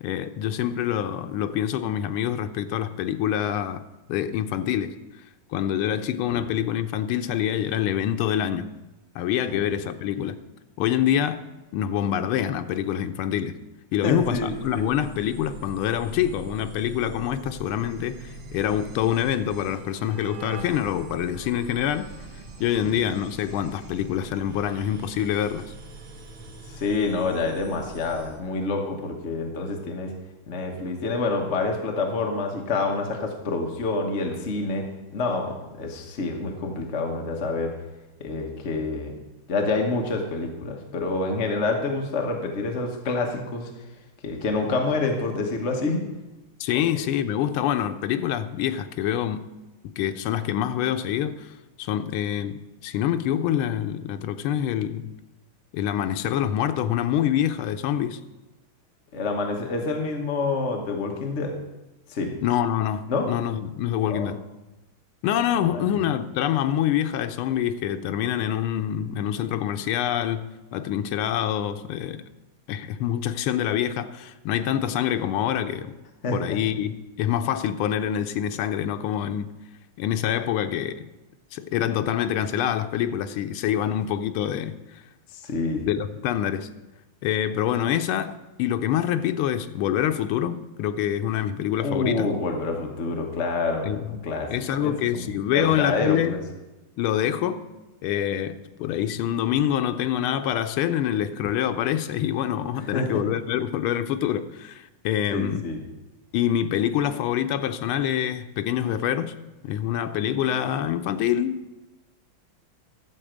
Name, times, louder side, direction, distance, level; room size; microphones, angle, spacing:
voice 1, 0.0-3.8 4.1-4.9 5.5-8.7 9.1-10.4 10.8-11.4 11.7-13.5 13.9-22.1 22.6-25.7 46.6-49.4 50.0-55.1 55.7-58.2 62.4-64.4 65.2-72.2 72.7-75.9 76.3-79.5 80.0-81.1 81.5-85.0 85.8-86.7 87.2-92.3 93.9-94.0 94.5-96.3 97.0-97.6 98.0-105.7 106.3-109.3 109.6-111.6, left 10 dB, 90° left, 1.5 m, -26 dB
voice 2, 14.0-14.9 22.8-22.9 26.7-30.1 30.5-37.8 38.2-39.1 39.5-43.7 44.2-46.0 59.1-61.5 62.1-62.3 63.1-63.3 64.1-64.3 65.7-65.8 76.2-76.6 85.3-85.8 91.8-96.4 102.8-103.2 105.3-105.8, left 3 dB, 40° left, 1.1 m, -27 dB
sound 1, 14.0-28.4, right 3 dB, 80° right, 2.3 m, -42 dB
12.5 x 7.3 x 5.0 m
omnidirectional pair, 2.3 m